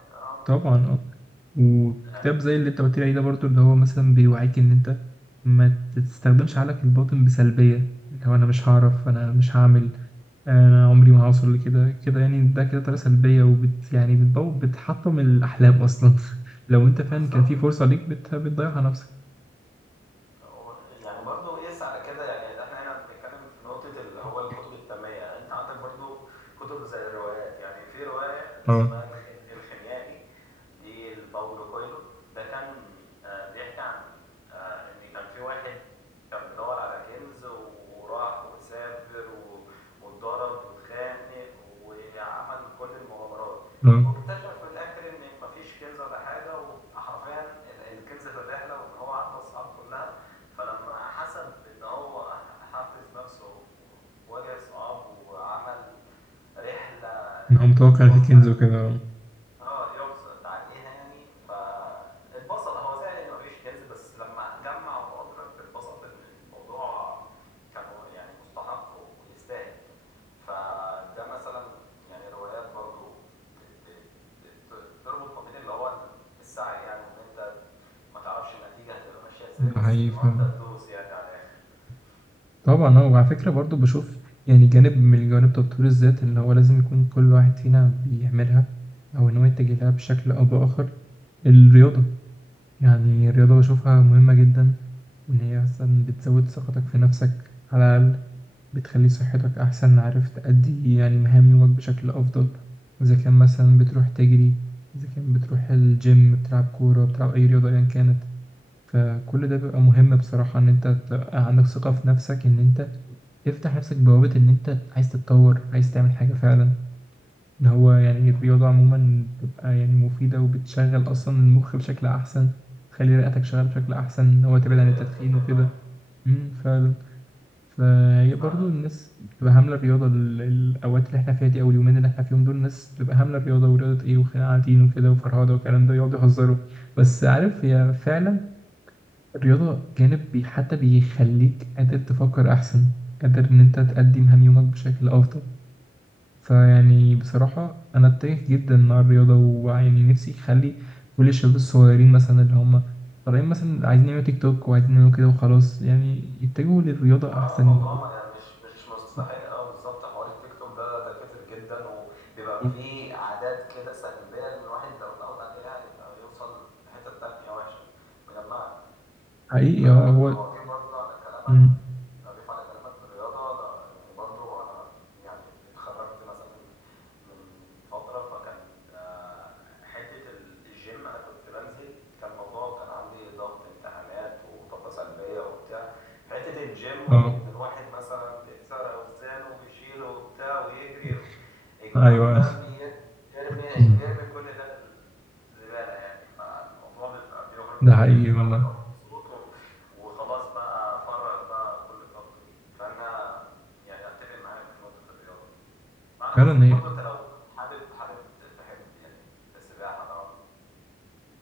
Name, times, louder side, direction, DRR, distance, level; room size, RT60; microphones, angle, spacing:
voice 1, 0.5-1.0 1.5-2.0 2.2-5.0 5.4-7.9 8.1-10.0 10.5-19.0 28.7-28.9 43.8-44.1 57.5-59.0 79.6-80.5 82.6-84.2 84.5-88.7 89.1-90.9 91.4-92.1 92.8-94.7 95.3-97.3 97.7-98.2 98.7-102.5 103.0-104.6 104.9-108.2 108.9-113.2 113.4-116.8 117.6-122.5 122.9-125.7 126.2-127.0 127.8-138.4 139.3-142.9 143.2-145.4 146.4-152.8 153.3-157.9 162.6-162.7 169.5-170.4 171.5-171.8 187.1-187.4 191.0-191.4 191.9-192.5 193.8-194.0 197.8-198.7 206.4-206.8, equal, 5° right, 9 dB, 0.3 m, -17 dB
voice 2, 17.1-17.4 20.4-34.2 34.5-35.8 36.3-54.0 54.3-56.2 56.5-57.7 58.0-58.4 59.6-69.7 70.4-73.2 73.6-74.0 74.4-76.1 76.5-77.5 77.8-82.2 123.9-124.0 124.7-125.7 128.4-128.6 157.3-168.7 169.8-171.6 172.2-174.9 175.1-179.5 179.8-192.9 193.3-195.0 195.5-202.4 202.7-203.5 203.8-205.4 206.2-209.2 209.7-210.3, left 2 dB, 20° left, -3 dB, 3.4 m, -38 dB
10.5 x 6.8 x 5.6 m, 0.93 s
head